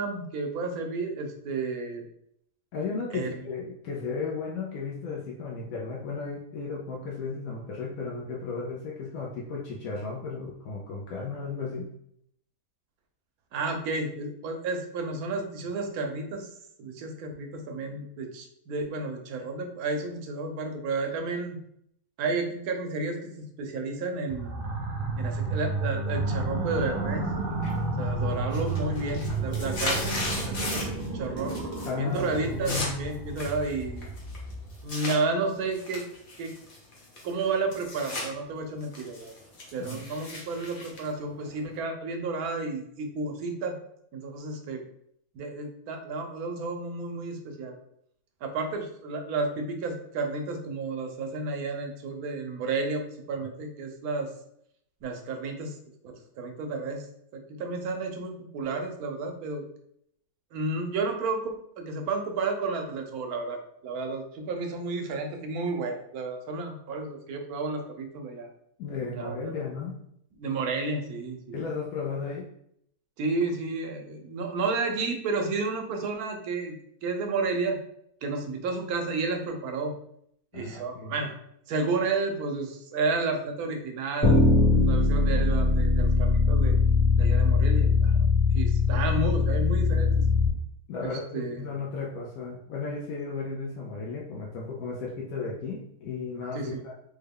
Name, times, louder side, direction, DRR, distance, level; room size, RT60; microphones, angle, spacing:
voice 1, 0.0-2.0 3.1-3.3 13.5-16.5 16.8-21.6 22.2-24.7 25.2-27.3 28.0-30.2 30.4-30.8 31.1-31.6 32.0-34.1 34.8-36.0 36.4-36.5 37.2-39.3 39.7-43.8 44.1-44.8 45.3-47.8 48.4-54.3 55.0-55.8 56.0-57.0 57.3-59.6 60.5-68.5 69.1-69.6 70.4-71.6 73.2-76.8 77.0-77.8 78.2-79.9 80.5-81.4 81.7-84.5 84.9-86.7 87.2-88.3 88.5-90.2 91.0-91.7 96.5-96.8, right 3 dB, 85° right, 5 dB, 1.1 m, -31 dB
voice 2, 2.7-11.9 31.8-33.0 39.8-40.1 68.8-69.9 71.5-72.4 80.5-81.2 84.6-84.8 90.9-97.0, left 4 dB, 75° left, -3 dB, 1.0 m, -34 dB
sound 1, 24.3-34.8, right 3 dB, 50° right, 0.7 m, -32 dB
sound 2, 27.6-28.0 28.4-31.1 31.4-31.9 32.1-35.2 35.7-38.3 38.6-41.8, left 2 dB, 45° left, 0.8 m, -36 dB
sound 3, 84.2-90.5, left 3 dB, ahead, 1.0 m, -21 dB
3.4 x 2.1 x 3.5 m, 0.71 s
omnidirectional pair, 1.5 m